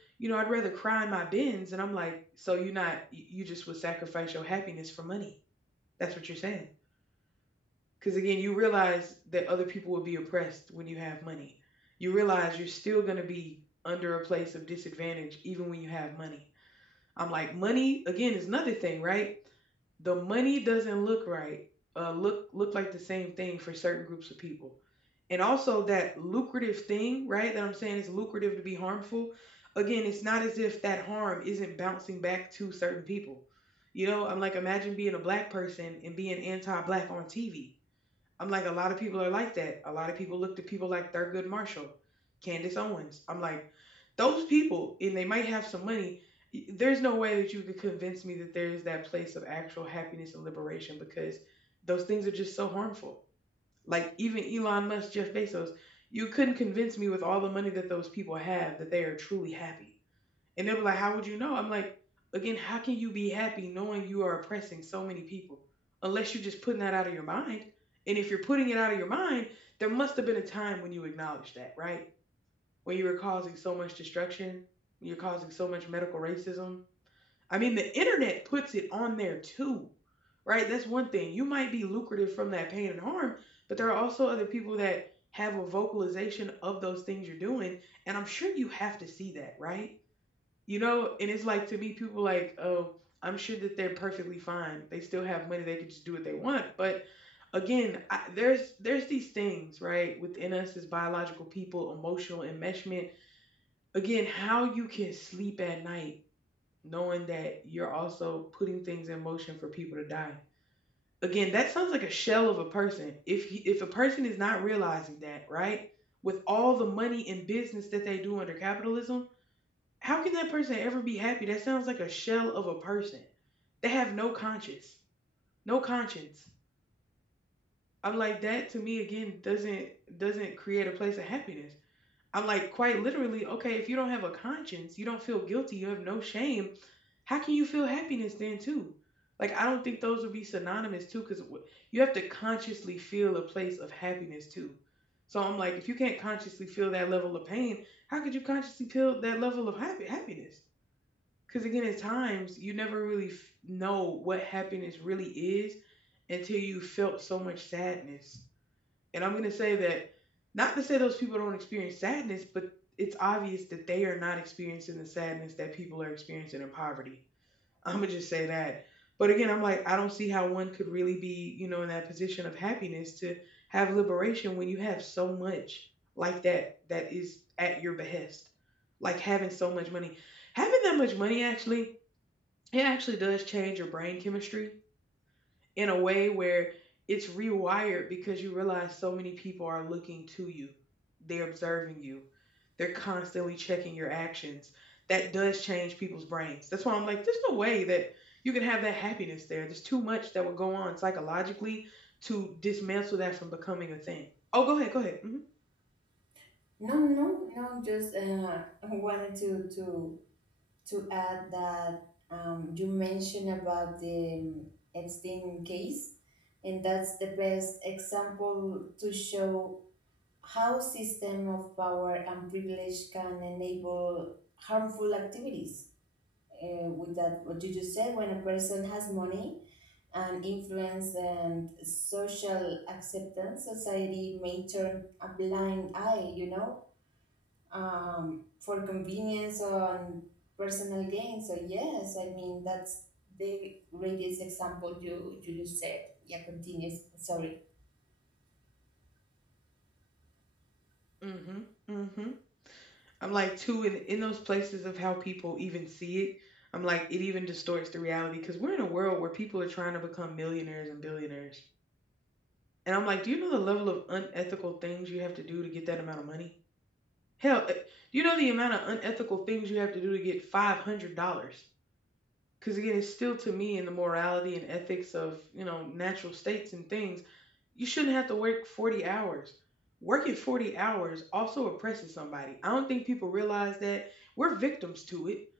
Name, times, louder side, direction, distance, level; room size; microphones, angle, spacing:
voice 1, 0.2-5.3 6.0-6.6 8.0-11.5 12.0-13.5 13.8-16.4 17.2-19.3 20.0-21.6 22.0-24.7 25.3-33.4 33.9-37.7 38.4-41.9 42.4-46.1 46.7-51.4 51.8-53.1 53.9-59.9 60.6-61.9 62.3-65.4 66.0-67.6 68.1-72.0 72.9-74.6 75.0-76.8 77.5-79.9 80.5-83.3 83.7-85.0 85.3-89.9 90.7-92.9 93.2-103.0 103.9-106.1 106.8-110.4 111.2-115.8 116.2-119.2 120.0-123.2 123.8-124.9 125.7-126.3 128.0-131.7 132.3-136.9 137.3-138.9 139.4-144.7 145.3-150.5 151.5-155.7 156.3-158.4 159.1-160.0 160.5-162.6 163.0-167.2 167.8-168.7 169.2-173.3 173.7-175.8 176.2-178.4 179.0-181.9 182.7-184.7 185.8-186.8 187.1-190.7 191.2-192.2 192.8-204.3 204.5-205.4 251.2-252.3 252.7-252.9 253.2-256.3 256.7-261.6 262.9-266.5 267.4-271.6 272.6-277.4 277.8-279.4 280.0-285.4, right 1 dB, ahead, 2.0 m, -33 dB
voice 2, 206.8-210.2 210.9-216.1 216.6-219.8 220.4-225.8 226.5-229.6 230.1-236.8 237.7-240.3 240.6-242.9 243.4-247.0 247.2-247.6, right 1 dB, 30° right, 3.1 m, -35 dB
19.5 x 6.8 x 3.4 m
head